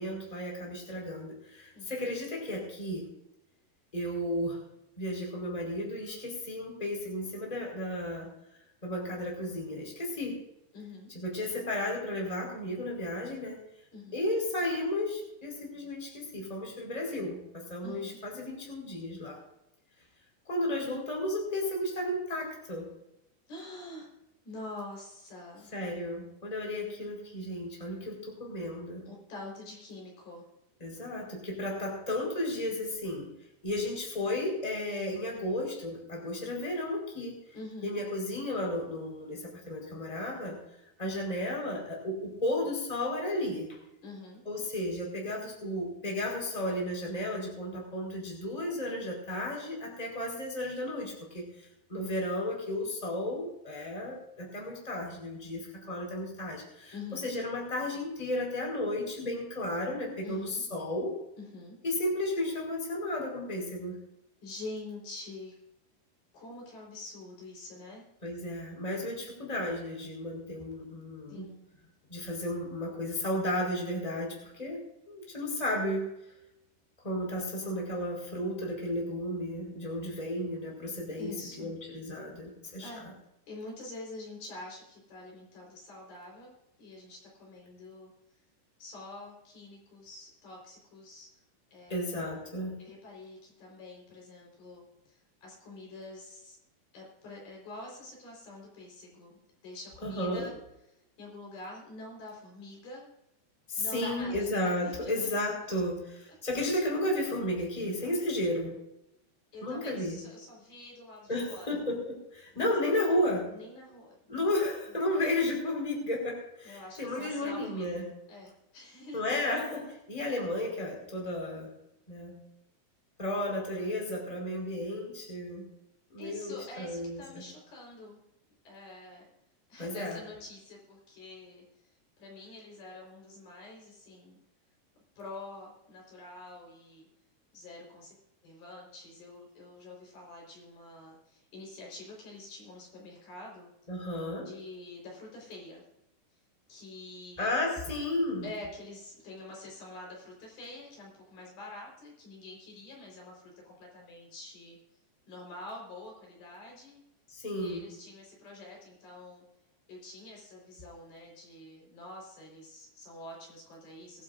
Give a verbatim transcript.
Aí acaba estragando. Você acredita que aqui eu viajei com meu marido e esqueci um pêssego em cima da, da, da bancada da cozinha? Esqueci. Uhum. Tipo, eu tinha separado pra levar comigo na viagem, né? Uhum. E saímos e eu simplesmente esqueci. Fomos pro Brasil. Passamos uhum. quase vinte e um dias lá. Quando nós voltamos, o pêssego estava intacto. Nossa! Sério. Quando eu olhei aquilo, eu fiquei, gente, olha o que eu tô comendo. Um tanto de químico. Exato, porque pra estar tantos dias assim. E a gente foi é, em agosto. Agosto era verão aqui. Uhum. E a minha cozinha, lá no, no, nesse apartamento que eu morava, a janela, o, o pôr do sol era ali. Uhum. Ou seja, eu pegava o, pegava o sol ali na janela de ponto a ponto de duas horas da tarde até quase dez horas da noite, porque no verão aqui o sol é até muito tarde, né? O dia fica claro até muito tarde. Uhum. Ou seja, era uma tarde inteira até a noite, bem claro, né? Pegando uhum. sol uhum. e simplesmente não aconteceu nada com o pêssego. Gente, como que é um absurdo isso, né? Pois é, mais uma dificuldade, né? De manter um... um... Sim. De fazer uma coisa saudável de verdade, porque a gente não sabe como está a situação daquela fruta, daquele legume, de onde vem, né, a procedência Isso. que é utilizada. Isso é chato. É, e muitas vezes a gente acha que está alimentando saudável e a gente está comendo só químicos tóxicos. É, Exato. Eu reparei que também, por exemplo, as comidas... É, é igual essa situação do pêssego. Deixa a comida... Uhum. Em algum lugar, não dá formiga, não Sim, dá nada. exato, exato. Você acredita que eu nunca vi formiga aqui? Sem exagero. Eu nunca também vi. Só, só vi do lado de fora. Não, nem na rua. Nem na rua. Não, não vejo formiga. Eu acho Tem muita joaninha. É. Não é? E a Alemanha, que é toda né, pró-natureza, pró-meio ambiente. Isso, é isso que tá me chocando. É... Mas essa é. notícia, porque pra mim eles eram um dos mais, assim, pró-natural e zero conservantes. Eu, eu já ouvi falar de uma iniciativa que eles tinham no supermercado uhum. de, da fruta feia. Que, ah, sim! É, que eles têm uma seção lá da fruta feia, que é um pouco mais barata, que ninguém queria, mas é uma fruta completamente normal, boa qualidade. Sim. E eles tinham esse projeto, então... Eu tinha essa visão, né, de, nossa, eles são ótimos quanto a isso,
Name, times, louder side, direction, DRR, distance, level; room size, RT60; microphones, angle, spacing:
voice 1, 0.0-3.1 3.9-4.6 5.0-8.3 8.8-10.4 11.1-13.6 14.1-19.4 20.5-22.9 25.7-29.0 30.8-33.3 33.6-37.3 37.8-40.6 41.0-43.8 44.4-51.5 51.9-61.2 61.8-64.0 68.2-71.5 72.1-74.8 75.1-76.1 77.0-82.9 91.9-92.8 100.0-100.5 103.7-108.8 109.6-110.2 111.3-113.6 114.3-118.1 119.1-121.7 122.1-122.4 123.2-125.7 126.1-127.4 129.8-130.2 143.9-144.5 147.4-148.5 157.3-157.8, left 1 dB, 10° left, -1 dB, 4.4 m, -33 dB
voice 2, 10.7-11.1 13.9-14.2 17.8-18.2 23.5-24.1 24.4-25.7 29.1-30.5 37.5-37.9 41.0-41.1 44.0-44.4 56.9-57.3 60.2-60.7 61.4-61.8 64.4-65.6 66.3-68.1 71.3-71.6 81.1-81.7 82.8-83.1 83.5-86.5 86.8-88.1 88.8-91.3 91.7-92.2 92.8-96.6 96.9-100.6 101.2-103.1 103.8-104.5 104.8-105.4 109.5-111.8 112.5-112.7 113.5-114.5 114.9-115.0 116.6-119.4 126.2-128.2 128.6-129.3 129.7-131.7 132.2-134.4 135.2-137.1 137.5-138.2 138.4-143.7 144.5-145.8 146.7-147.5 148.4-154.8 155.3-157.0 157.6-159.4 159.9-164.2, left 2 dB, 65° left, -1 dB, 6.4 m, -46 dB
24.0 x 11.5 x 2.6 m, 0.85 s
omnidirectional pair, 4.7 m